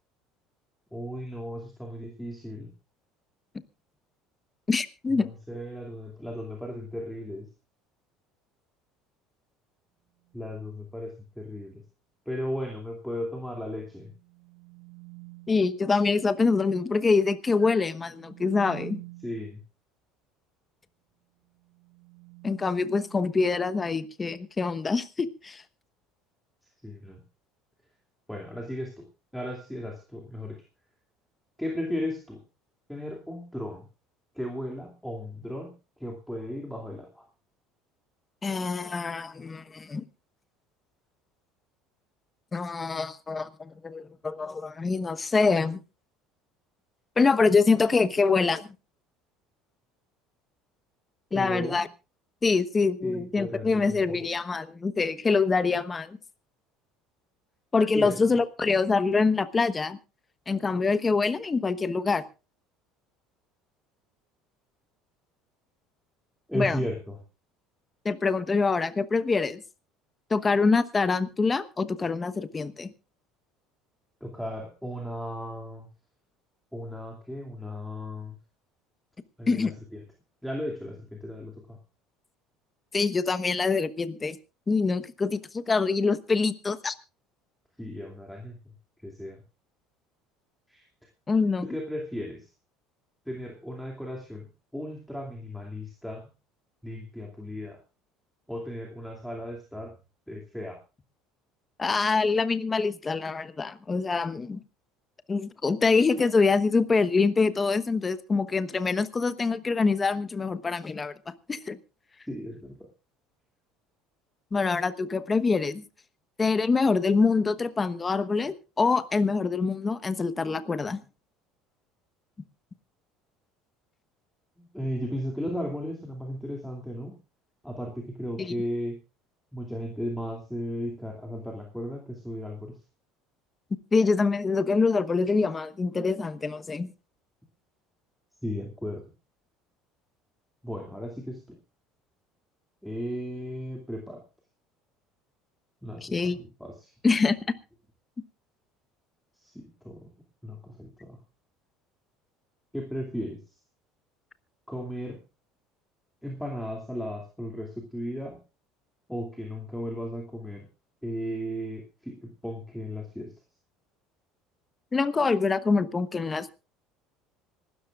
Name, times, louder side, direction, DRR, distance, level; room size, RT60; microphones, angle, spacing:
voice 1, 0.9-2.7 5.1-7.5 10.3-11.8 12.3-14.1 19.2-19.6 26.8-27.2 28.3-29.1 29.3-30.6 31.6-32.4 32.9-33.9 34.3-37.3 51.3-51.9 53.0-54.2 57.9-58.4 66.5-67.2 74.2-75.9 76.7-78.4 79.4-80.0 80.4-81.8 87.8-89.4 90.7-90.9 91.6-92.5 93.3-96.3 96.8-97.8 98.5-99.9 100.3-100.8 112.3-112.9 124.6-127.2 127.6-129.0 129.5-132.8 138.4-139.0 140.6-141.6 142.8-144.3 145.8-147.0 149.3-150.1 150.4-151.2 152.7-153.6 154.7-155.2 156.2-158.4 159.1-160.7 161.0-163.3, equal, ahead, 0 dB, 2.6 m, -36 dB
voice 2, 4.7-5.3 15.5-19.0 22.4-25.6 38.4-40.0 42.5-45.8 47.2-48.7 51.3-51.9 52.4-56.2 57.7-60.0 60.5-62.2 66.5-66.8 68.0-69.6 70.3-72.9 79.5-79.7 82.9-84.4 84.7-86.9 91.3-91.7 101.8-104.6 105.3-111.8 114.5-115.8 116.4-121.0 128.4-128.5 133.9-136.9 146.0-146.4 147.0-147.4 164.9-166.5, left 4 dB, 20° left, 12 dB, 1.1 m, -25 dB
sound 1, 10.3-10.7 13.8-15.7 17.8-19.5 21.5-23.9, right 28 dB, 40° right, 5.7 m, -48 dB
25.5 x 13.0 x 2.4 m, 0.30 s
cardioid pair, 135°, 0 cm